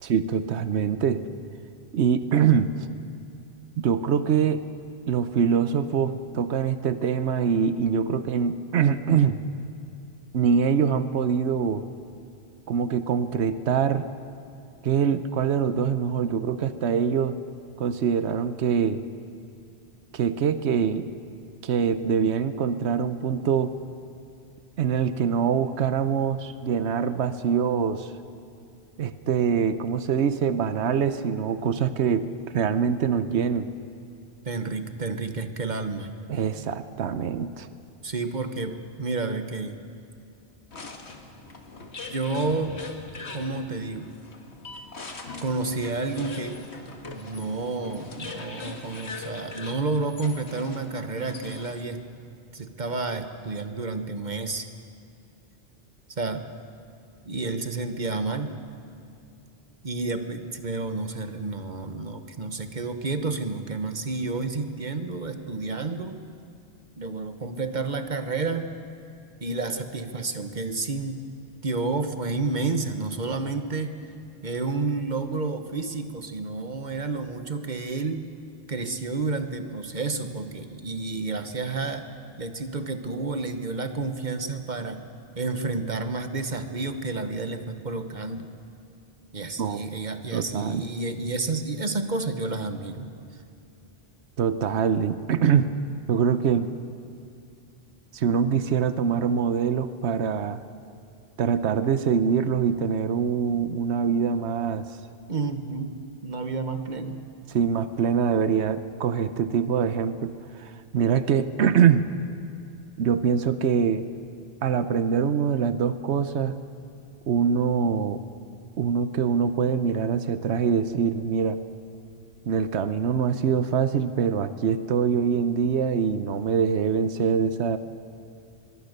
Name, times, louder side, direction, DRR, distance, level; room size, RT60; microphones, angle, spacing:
voice 1, 0.0-1.2 1.9-2.9 3.8-4.6 5.1-9.4 10.3-11.8 12.7-14.0 14.8-17.3 17.8-19.0 20.1-21.1 21.6-23.7 24.8-28.1 29.0-32.3 32.5-33.7 36.3-37.7 89.6-89.8 90.3-90.8 94.4-95.7 96.1-96.7 98.1-100.6 101.4-104.9 107.5-110.3 110.6-112.1 113.0-114.0 114.6-116.5 117.3-118.2 118.8-121.6 122.5-127.8, right 7 dB, 85° right, 12 dB, 1.1 m, -24 dB
voice 2, 34.4-36.1 38.0-39.8 42.1-42.8 43.3-44.1 45.4-46.6 47.1-52.0 52.5-54.7 56.2-56.4 57.2-58.5 59.8-66.2 67.0-68.7 69.4-71.2 71.6-74.0 74.4-78.3 78.7-82.1 82.4-85.0 85.3-88.5 89.3-93.1 105.3-106.0 106.2-107.2, right 3 dB, 45° right, 8 dB, 1.4 m, -30 dB
sound 1, 40.7-52.0, left 4 dB, 80° left, 2.1 m, -40 dB
24.0 x 22.0 x 6.7 m, 2.5 s
omnidirectional pair, 1.1 m